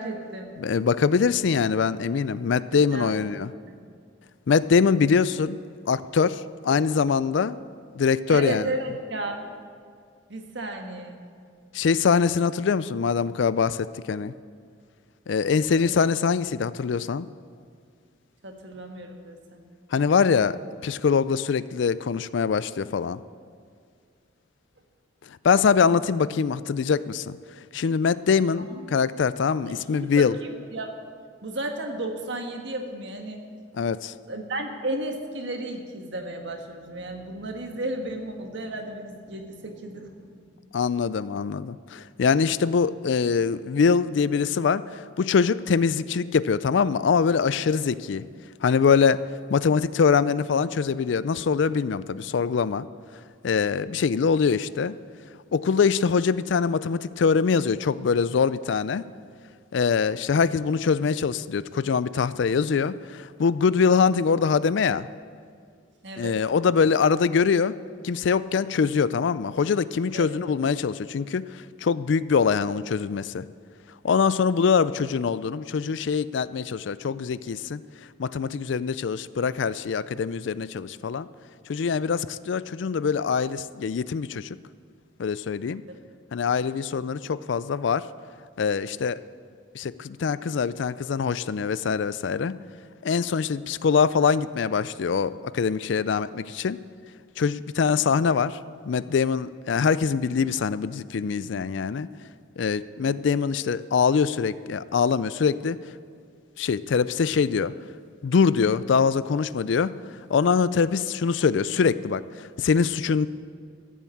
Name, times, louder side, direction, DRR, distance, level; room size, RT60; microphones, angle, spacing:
voice 1, 0.0-0.5 2.7-3.8 6.7-6.8 8.3-9.4 10.3-11.2 15.7-16.0 18.4-19.6 28.6-28.9 29.6-30.9 31.4-33.4 34.3-40.6 66.0-66.4 70.1-70.4, right 1 dB, 60° right, 3 dB, 1.6 m, -34 dB
voice 2, 0.6-3.5 4.5-5.6 5.9-7.6 8.0-8.6 11.7-14.3 15.3-17.3 19.9-20.6 20.8-23.2 25.4-27.4 27.7-30.4 33.7-34.1 40.7-48.2 48.6-49.2 49.5-52.9 53.4-54.9 55.5-59.1 59.7-65.1 66.2-67.8 68.0-73.4 74.0-77.8 78.2-81.3 81.7-84.6 85.2-85.8 86.3-88.0 88.6-89.2 89.7-92.5 93.0-96.8 97.4-98.6 98.8-102.1 102.6-105.8 106.6-107.7 108.2-109.9 110.3-113.3, left 5 dB, 65° left, 17 dB, 0.4 m, -23 dB
14.5 x 7.4 x 8.5 m, 2.1 s
head